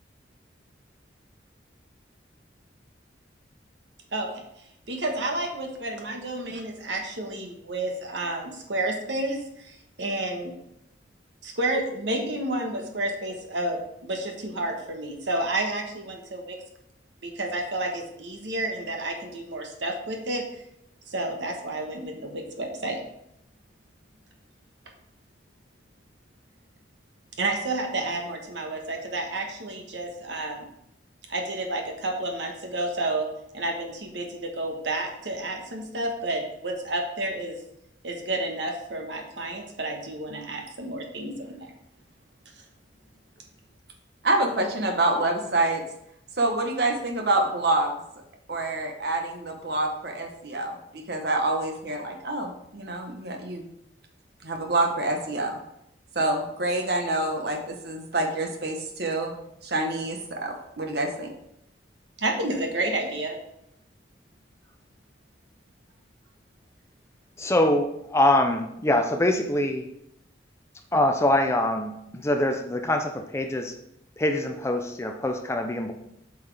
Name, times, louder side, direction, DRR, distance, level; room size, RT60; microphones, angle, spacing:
voice 1, 4.1-4.4 4.9-10.5 11.4-16.6 17.2-20.4 21.1-23.0 27.4-30.7 31.3-33.3 33.5-37.6 38.0-41.7 62.2-63.4, right 2 dB, 75° right, 2 dB, 1.3 m, -30 dB
voice 2, 44.2-45.9 46.4-47.9 48.5-53.6 54.4-55.6 56.1-59.3 59.6-61.3, right 2 dB, 60° right, 3 dB, 1.2 m, -27 dB
voice 3, 67.4-69.8 70.9-73.7 74.2-75.9, left 1 dB, 15° left, 5 dB, 0.5 m, -24 dB
7.8 x 5.6 x 3.4 m, 0.79 s
head